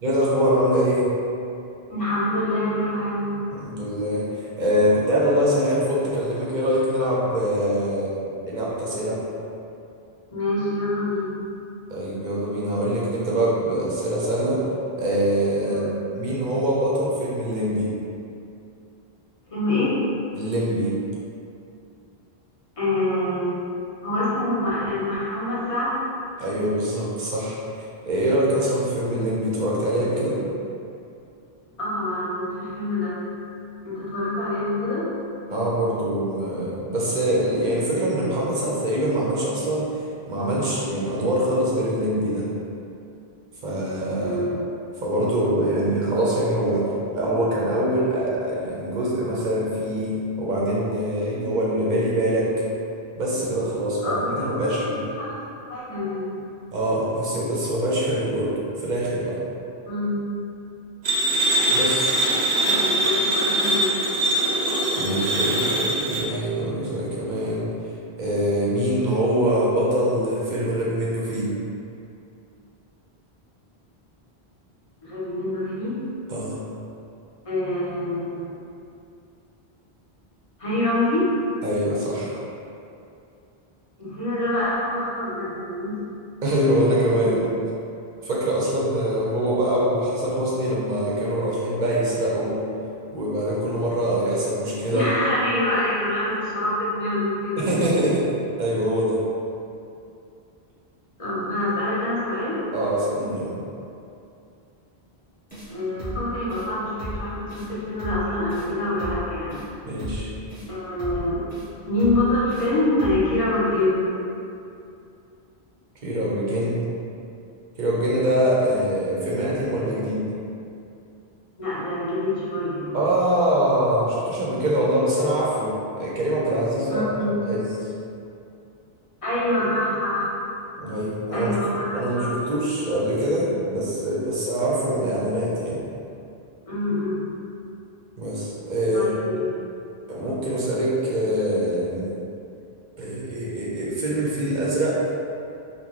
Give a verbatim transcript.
ايه الاخبار؟ عامله ايه؟ الحمد لله كله حلو. الحمد لله. آه كنت قاعد والله زهقان فقلت اكلمك. ايه رايك نلعب آه لعبه اسئله؟ ماشي يلا بينا. طيب يلا بينا. هقول لك نبدا بقى باسئله سهله. آه مم. مين هو بطل فيلم الليمبي؟ فيلم ايه؟ الليمبي. آه هو اسمه مح... محمد سعد. ايوه بالظبط صح. ايه رايك اصلا في فيلم الليمبي؟ اتفرجت عليه قبل كده؟ اه انا بموت في الفيلم ده. انت اتفرجت عليه قبل كده؟ اه برضو. آه بس آه يعني الفكره ان محمد سعد تقريبا ما عملش اصلا، ما عملش يعني ادوار خالص غير الليمبي ده. ف مم. فبرضه يعني خلاص، يعني هو هو كان أول آه، يعني جزء مثلا فيه، وبعدين آه، اللي هو اللي بالي بالك. بس كده خلاص اه بعد بس كده ما بقاش برضه حلو. مش احسن حاجة يعني. اه بس بس ما بقاش حلو برضه في الآخر يعني. مم. بس طيب قولي سؤال كمان. ماشي أقول لك سؤال كمان أقول لك سؤال كمان. آه مين هو بطل فيلم غبي منه فيه؟ غبي منه فيه. اه آه هاني رمزي. ايوه صح. الفيلم ده بقى تحفة بجد انا بموت فيه. ايوه انا كمان. فاكرة أصلا آه، هو بقى وحسن حسني لما كانوا رايحين بقى يسرقوا، وبعدين كل مرة يحصل مشكلة. ايوه ايوه محل الشراب الفيلم وكده. أيوه هو ده. طب هسألك انا سؤال. اه اسأليني اه. آه، بس هو ممكن يبقى صعب شوية عشان أنا كنت شفت الفيلم ده أصلا قبل كده وبقولها لك يعني. ماشي. آه، مين بطل فيلم آه، كيرة والجن؟ كيرة والجن. كيرة والجن ده آه فيلم قديم ولا جديد؟ لا ده جديد شوية. اه مشفتوش قبل كده والله، بس أنا عارفه. آه، كريم عبد العزيز وأحمد مم. عز. أيوة صح صح. أيوه أنا أيوة مش هو ده أنا ما بالظبط. شفتوش قبل كده، بس بس عارفه من الإعلانات يعني. مم. بس آه طيب. ممكن أسألك آه آه، آه، آه، فيلم الفيل الأزرق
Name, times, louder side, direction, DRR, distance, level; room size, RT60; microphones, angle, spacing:
voice 1, 0.0-1.1 3.5-9.2 11.9-14.7 15.0-15.8 16.1-17.9 20.4-20.9 26.4-27.6 28.1-30.4 35.5-39.9 40.3-42.5 43.6-44.5 45.0-46.9 47.1-52.5 53.1-55.0 56.7-58.5 58.8-59.4 61.7-62.1 64.5-64.6 65.0-67.7 68.2-71.6 76.3-76.6 81.6-82.4 86.4-87.4 88.2-92.6 93.1-95.1 97.6-98.3 98.6-99.2 102.7-103.5 109.8-110.3 116.0-116.8 117.8-120.3 122.9-127.1 127.4-127.7 130.8-131.5 131.9-135.8 138.2-139.1 140.1-142.1 143.0-145.0, right 1 dB, 50° right, -6 dB, 0.8 m, -24 dB
voice 2, 1.9-3.4 10.3-11.4 15.7-15.9 19.5-20.0 22.8-23.6 24.0-26.0 31.8-33.1 33.8-35.1 44.2-44.6 54.0-54.9 55.1-55.3 55.6-56.3 59.8-60.2 62.6-64.0 75.0-76.0 77.4-78.5 80.6-81.3 84.0-86.0 87.2-87.4 94.9-97.7 101.2-102.6 105.7-109.6 110.7-111.4 111.9-114.1 121.6-123.0 126.9-127.3 129.2-130.3 131.3-132.3 136.6-137.3 138.9-139.5, left 1 dB, 35° left, -10 dB, 1.0 m, -25 dB
sound 1, 61.0-66.2, right 1 dB, 90° right, 1.0 m, -22 dB
sound 2, 105.5-105.7 106.0-106.2 106.5-106.7 107.0-107.2 107.5-107.7 108.0-108.2 108.5-108.7 109.0-109.2 109.5-109.7 110.0-110.2 110.5-110.7 111.0-111.2 111.5-111.7 112.0-112.2 112.5-112.7 113.0-113.2, equal, 10° left, 1.3 m, -34 dB
3.8 x 2.3 x 3.0 m, 2.6 s
omnidirectional pair, 1.0 m